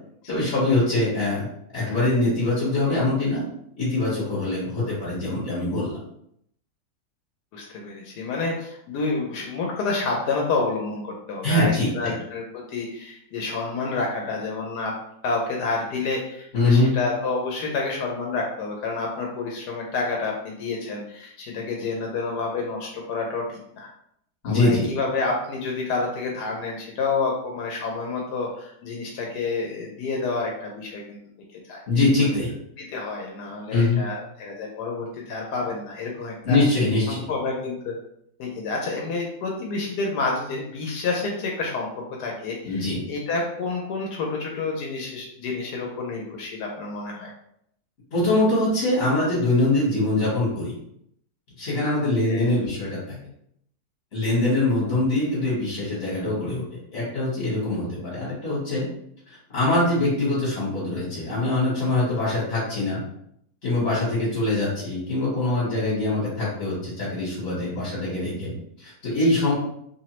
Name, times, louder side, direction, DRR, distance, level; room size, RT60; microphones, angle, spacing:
voice 1, 0.3-1.5 1.7-3.4 3.8-6.0 11.4-12.1 16.5-17.0 24.4-24.9 31.9-32.5 33.7-34.0 36.4-37.3 42.6-43.0 48.1-50.7 51.6-53.2 54.1-58.9 59.3-63.0 63.6-69.5, left 2 dB, 50° left, -8 dB, 1.3 m, -23 dB
voice 2, 7.5-14.9 15.2-23.4 23.7-23.9 24.4-31.2 31.7-31.8 32.8-36.6 37.1-38.0 38.4-47.3 52.3-52.5, left 3 dB, 80° left, -1 dB, 1.2 m, -29 dB
2.9 x 2.0 x 2.9 m, 0.72 s
omnidirectional pair, 1.7 m